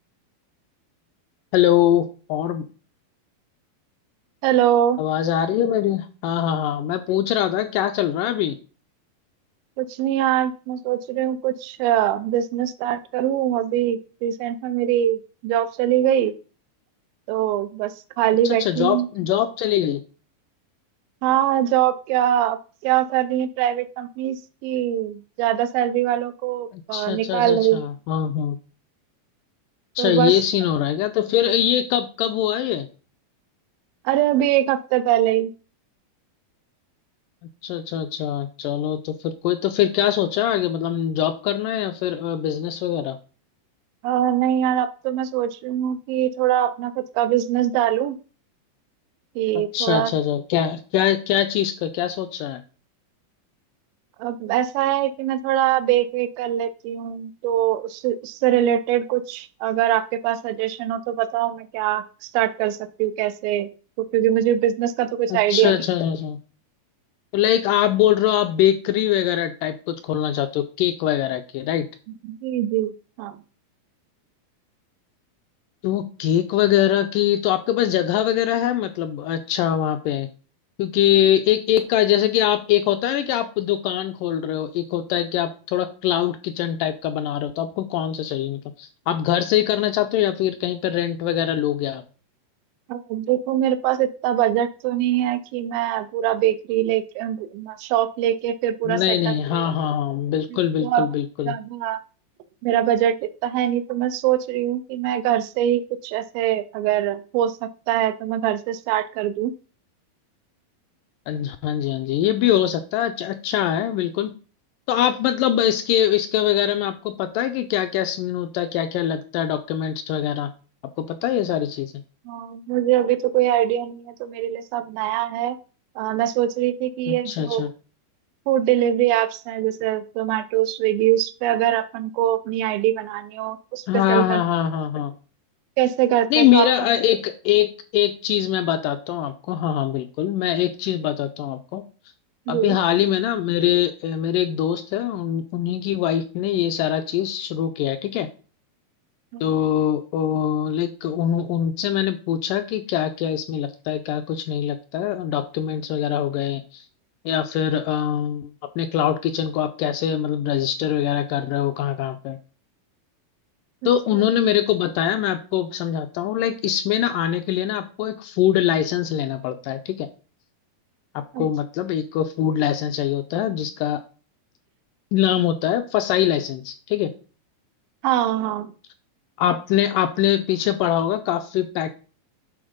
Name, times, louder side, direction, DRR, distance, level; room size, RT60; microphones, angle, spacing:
voice 1, 1.5-2.7 5.0-8.6 18.5-20.0 26.7-28.6 30.0-32.9 37.6-43.2 49.7-52.6 65.3-66.4 67.3-71.9 75.8-80.3 80.8-92.0 98.8-101.5 111.3-114.3 114.9-120.5 121.0-121.9 127.1-127.7 133.9-135.1 136.3-141.8 142.5-148.3 149.4-156.8 157.3-162.4 163.9-170.1 171.4-174.0 175.1-177.1 179.4-181.9, left 11 dB, 80° left, 8 dB, 2.0 m, -23 dB
voice 2, 4.4-5.0 9.8-16.3 17.3-19.1 21.2-22.6 22.8-27.9 30.0-30.3 34.1-35.5 44.0-48.2 49.4-50.1 54.2-63.7 64.0-65.8 72.2-72.9 73.2-73.4 92.9-99.3 100.5-101.1 101.5-102.0 102.6-103.2 103.4-109.5 122.3-125.6 126.0-127.6 128.5-134.4 135.8-136.7 142.5-142.8 149.3-149.5 171.3-171.5 178.0-178.7, right 12 dB, 80° right, 12 dB, 2.4 m, -22 dB
9.9 x 3.9 x 5.1 m, 0.36 s
omnidirectional pair, 4.2 m